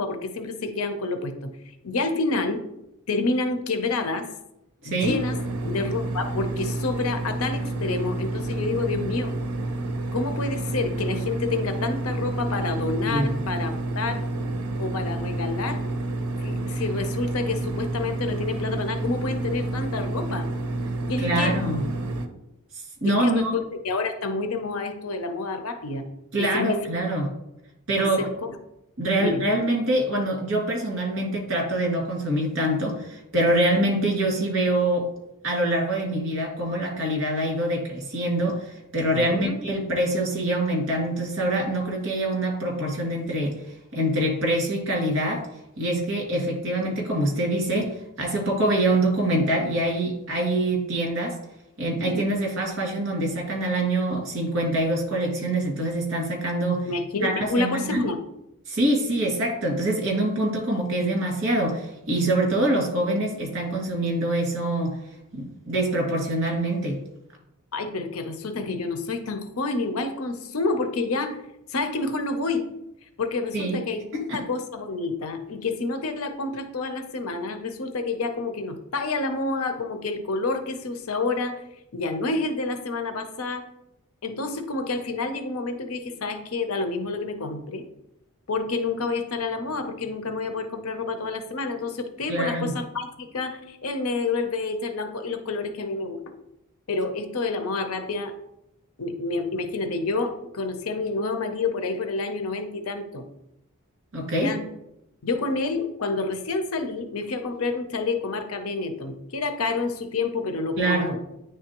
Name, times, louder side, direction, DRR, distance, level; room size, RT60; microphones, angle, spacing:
voice 1, 0.0-1.6 1.8-2.7 3.1-4.3 4.8-9.3 10.1-14.2 14.8-15.8 16.4-20.5 21.0-21.5 23.0-26.1 26.4-26.8 28.0-28.6 29.2-29.5 39.1-39.6 52.0-52.2 56.9-58.2 67.7-71.4 71.7-72.7 73.2-74.0 74.3-81.6 81.9-83.6 84.2-87.8 88.5-96.2 96.9-98.3 99.0-103.2 104.4-104.7 105.2-111.2, left 3 dB, 75° left, 7 dB, 0.6 m, -28 dB
voice 2, 4.8-5.2 13.1-13.3 21.2-21.8 23.0-23.5 26.3-27.3 27.9-28.3 29.0-35.1 35.4-43.6 43.9-45.5 45.8-51.4 51.8-56.9 57.2-58.1 58.7-64.9 65.3-67.0 73.5-73.8 74.3-74.4 92.3-92.7 104.1-104.5 110.8-111.1, right 1 dB, 65° right, -1 dB, 2.2 m, -25 dB
sound 1, 5.0-22.3, right 2 dB, 85° right, 0.6 m, -29 dB
9.3 x 3.5 x 2.9 m, 0.86 s
head